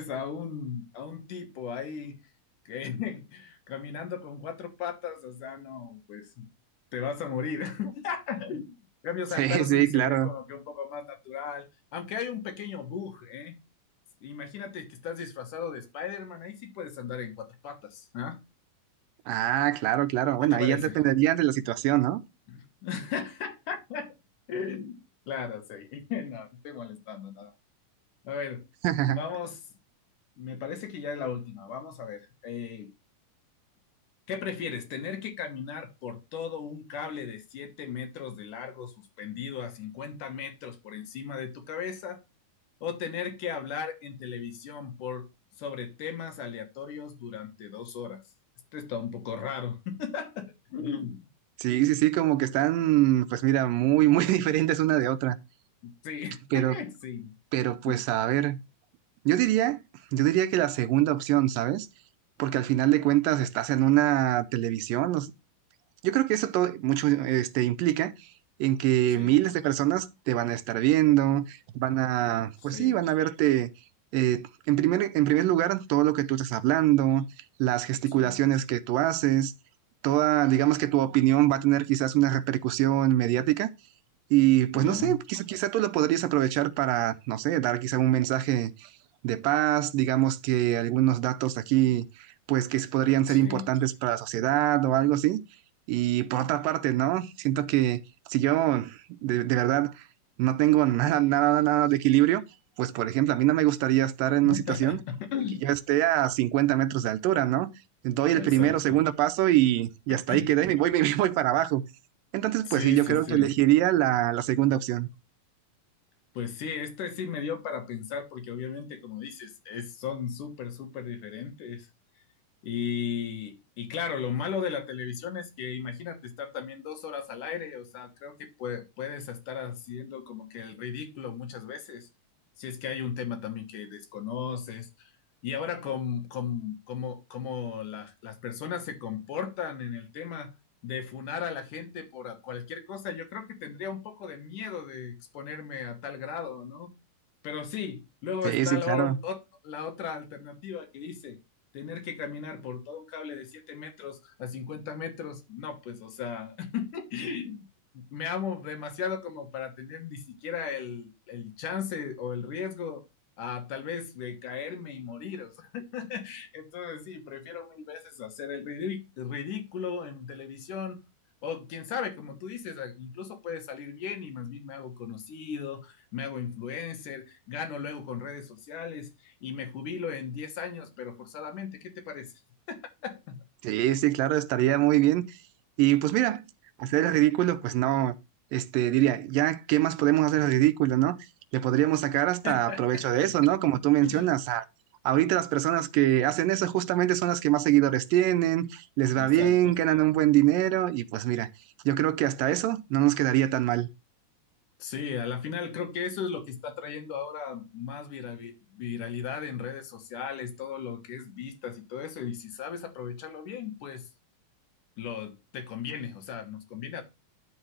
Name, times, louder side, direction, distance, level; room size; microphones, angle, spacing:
voice 1, 0.0-2.2 2.7-6.5 6.9-8.7 9.0-13.6 14.2-18.4 20.4-21.0 22.5-24.1 24.5-25.0 25.3-27.5 28.2-28.7 29.1-29.6 30.4-32.9 34.3-42.2 42.8-45.3 45.6-48.2 48.7-51.3 55.8-57.4 57.9-58.0 69.2-69.3 72.6-73.0 78.2-78.4 84.7-85.2 93.3-93.7 104.4-105.6 108.4-109.0 110.1-110.5 112.7-113.5 116.3-121.9 122.6-132.1 132.6-135.1 135.4-140.5 140.8-147.0 147.4-151.4 151.7-157.7 157.9-163.0 163.4-171.0 171.4-182.3 182.7-183.4 192.4-193.3 194.0-194.3 199.2-199.8 204.8-214.1 215.0-217.0, left 7 dB, 70° left, 2.7 m, -36 dB
voice 2, 9.4-10.3 19.3-22.2 28.8-29.2 51.6-55.4 56.5-56.8 57.5-58.6 59.3-59.8 60.1-61.9 62.4-65.3 66.0-68.1 68.6-73.7 74.1-77.3 77.6-79.5 80.0-83.7 84.3-88.9 89.2-92.1 92.5-95.4 95.9-98.0 98.3-100.0 100.4-102.4 102.8-105.0 105.6-107.7 108.0-111.8 112.3-115.1 148.4-149.2 183.6-185.3 185.8-186.4 186.8-188.2 188.5-191.2 191.5-194.6 195.1-201.5 201.9-203.9, right 14 dB, 85° right, 2.4 m, -24 dB
11.0 x 7.2 x 3.2 m
omnidirectional pair, 3.9 m